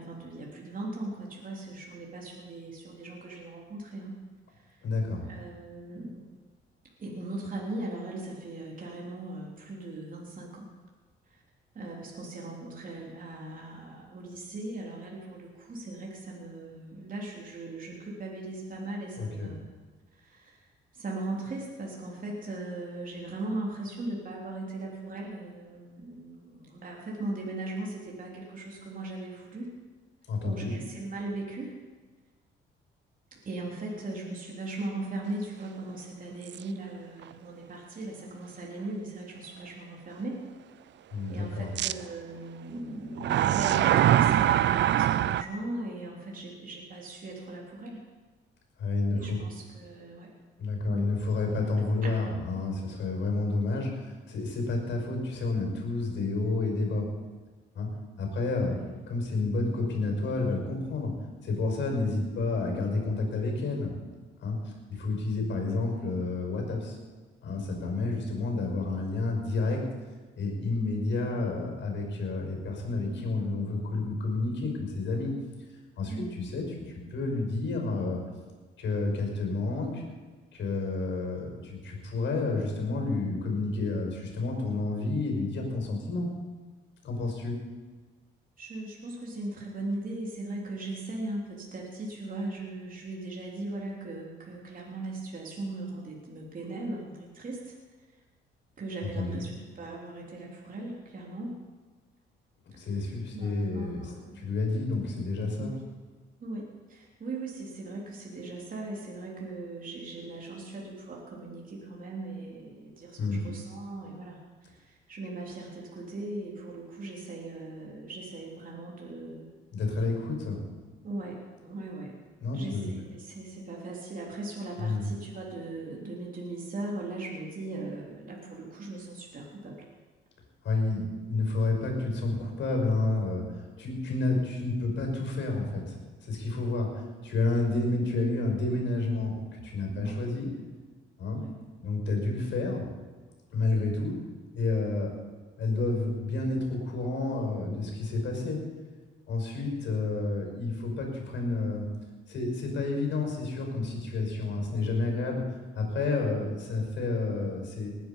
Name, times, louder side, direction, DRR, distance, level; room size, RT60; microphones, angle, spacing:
voice 1, 0.0-4.2 4.5-4.8 5.2-6.3 7.0-10.7 11.3-11.4 11.8-19.7 20.1-20.6 20.9-29.7 30.4-31.8 33.4-40.4 41.3-48.0 49.1-50.3 50.9-51.1 51.8-52.2 58.6-59.0 65.8-66.3 67.9-68.5 76.1-76.4 88.6-97.6 98.8-101.6 103.3-104.5 105.6-105.9 106.4-119.5 121.0-122.1 122.5-129.8 138.1-138.4 139.9-140.2 140.6-140.7 141.3-141.5 155.1-155.4, right 2 dB, 45° right, -2 dB, 3.5 m, -39 dB
voice 2, 4.8-5.3 19.2-19.5 30.3-30.8 41.1-41.8 48.8-49.4 50.6-57.1 57.8-58.8 59.1-63.9 64.4-67.0 67.4-69.9 70.4-75.4 76.0-78.2 78.8-80.0 80.5-86.3 87.0-87.6 99.2-99.4 102.6-104.1 104.4-105.7 113.2-113.5 119.7-120.6 122.4-122.9 124.8-125.1 130.6-136.0 136.3-140.5 141.2-141.4 141.8-142.9 143.5-144.2 144.5-145.1 145.6-148.6 149.3-151.9 152.3-155.4 155.7-157.9, left 3 dB, 70° left, 1 dB, 5.5 m, -30 dB
sound 1, 36.5-36.6 37.2-37.3 41.8-41.9 43.2-45.4, right 12 dB, 65° right, 0.5 m, -23 dB
19.5 x 10.0 x 5.5 m, 1.3 s
cardioid pair, 90°, 20 cm